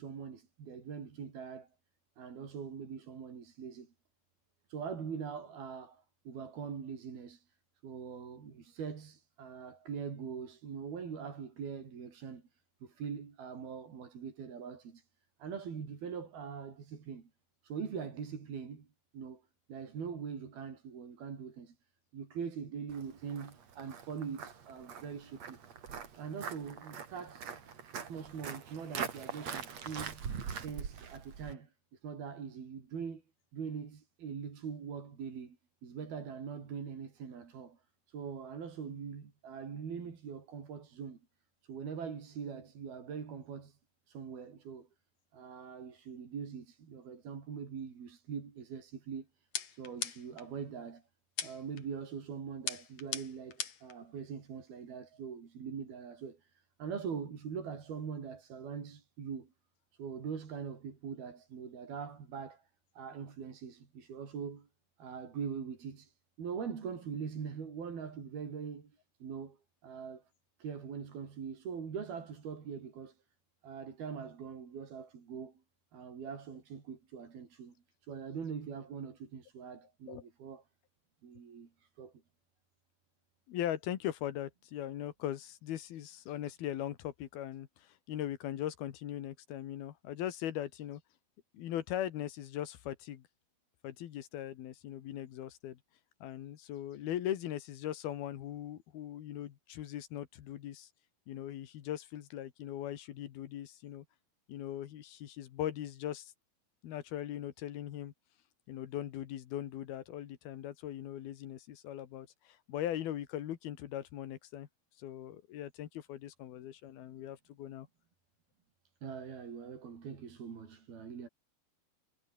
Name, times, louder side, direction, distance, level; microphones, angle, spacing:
voice 1, 0.0-1.7 2.2-3.9 4.7-7.5 7.8-15.1 15.4-17.3 17.6-18.9 19.1-19.4 19.7-21.8 22.1-25.6 26.1-27.5 28.0-30.3 30.6-33.2 33.5-35.6 35.8-37.8 38.1-41.2 41.6-43.8 44.1-44.9 45.3-51.0 51.4-59.5 60.0-62.7 63.0-64.7 65.0-69.6 69.8-70.2 70.6-73.2 73.6-75.6 75.9-77.7 78.0-80.6 81.2-82.1 119.0-121.3, right 6 dB, 75° right, 5.9 m, -43 dB
Walk footsteps, 22.9-31.5, right 7 dB, 50° right, 3.6 m, -43 dB
sound 1, 49.5-50.5 51.4-51.8 52.7-53.9, left 8 dB, 50° left, 3.3 m, -39 dB
voice 2, 83.5-91.0 91.5-93.3 93.8-95.8 96.2-100.9 101.3-104.1 104.5-106.3 106.8-108.1 108.7-114.7 115.0-117.9, left 11 dB, 80° left, 3.6 m, -40 dB
omnidirectional pair, 4.3 m